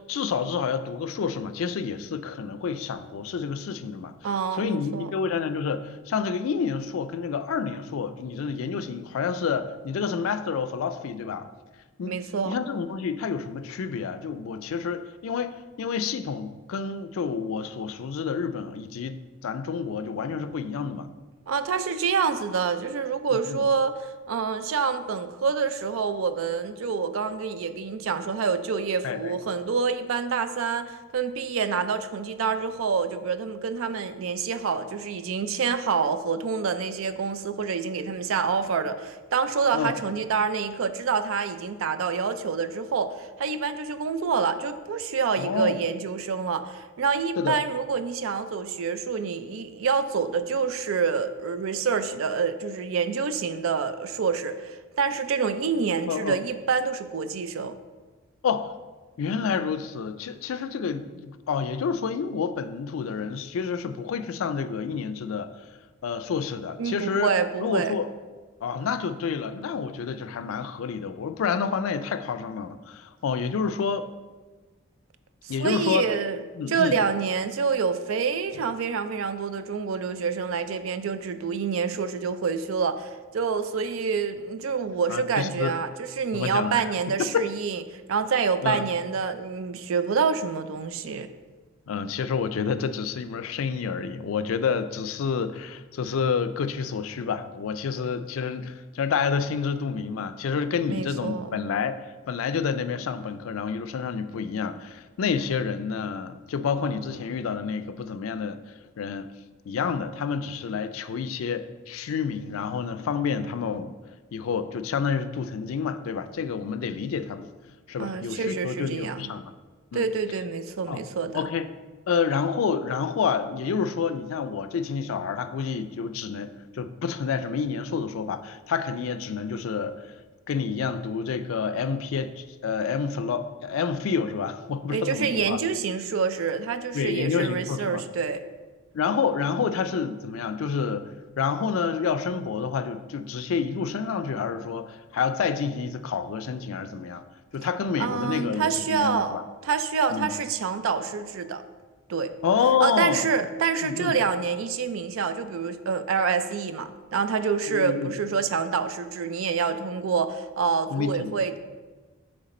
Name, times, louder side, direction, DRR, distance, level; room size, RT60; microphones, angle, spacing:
voice 1, 0.0-4.1 4.5-11.5 12.0-12.2 12.5-21.1 23.3-23.6 29.0-29.4 39.7-40.0 45.4-45.8 47.4-47.6 56.1-56.4 58.4-58.7 59.2-65.5 66.0-67.3 67.6-68.1 68.6-74.1 75.5-76.1 76.6-77.0 85.1-85.7 86.3-87.5 88.6-88.8 91.9-102.0 102.3-108.6 109.0-109.3 109.7-113.9 114.3-117.5 117.9-119.5 119.9-120.0 120.9-121.0 121.3-121.7 122.1-129.9 130.5-135.6 136.9-138.0 138.9-141.1 141.4-147.2 147.5-149.4 150.1-150.3 152.4-153.3 153.8-154.2 157.7-158.1 160.9-161.3, left 6 dB, 90° left, 12 dB, 0.4 m, -28 dB
voice 2, 4.2-5.1 12.1-12.6 21.5-57.7 66.8-67.9 75.4-76.4 76.7-87.8 88.1-91.3 100.9-101.6 118.0-119.3 119.9-121.4 134.9-138.4 148.0-149.4 149.6-151.6 152.1-152.3 152.8-161.6, right 5 dB, 85° right, 11 dB, 0.4 m, -27 dB
7.8 x 3.3 x 4.2 m, 1.3 s
head